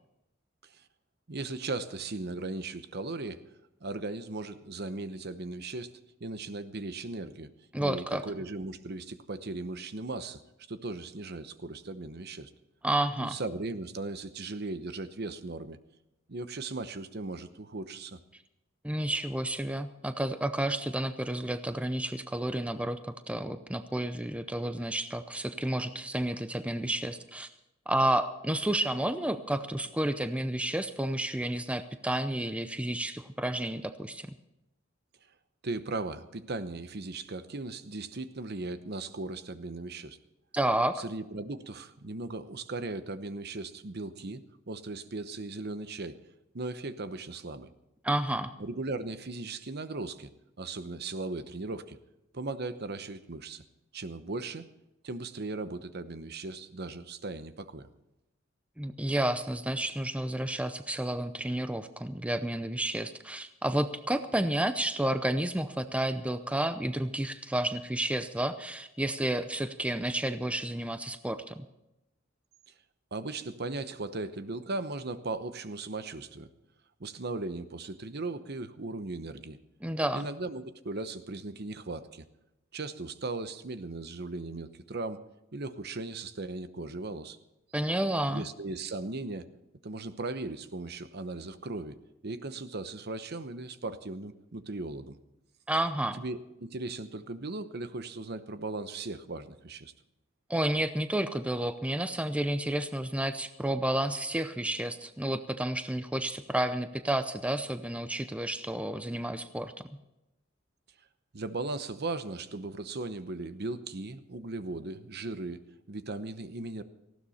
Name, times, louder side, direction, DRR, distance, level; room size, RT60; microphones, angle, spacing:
voice 1, 1.3-3.4 3.8-7.5 7.8-10.4 10.7-12.5 13.2-15.8 16.3-18.2 35.6-40.2 41.0-46.2 46.5-47.7 48.6-50.3 50.6-52.0 52.3-53.6 53.9-54.7 55.0-57.9 73.1-76.5 77.0-79.6 80.1-82.2 82.7-85.2 85.5-87.4 88.3-89.5 89.8-92.0 92.2-95.2 96.2-99.9 111.3-116.8, right 3 dB, 55° right, 11 dB, 0.9 m, -37 dB
voice 2, 7.7-8.2 12.8-13.4 18.8-27.5 27.9-34.3 40.5-41.0 48.0-48.5 58.8-71.7 79.8-80.3 87.7-88.5 95.7-96.2 100.5-109.9, right 1 dB, 5° right, 10 dB, 0.6 m, -31 dB
18.5 x 15.5 x 4.3 m, 0.92 s
head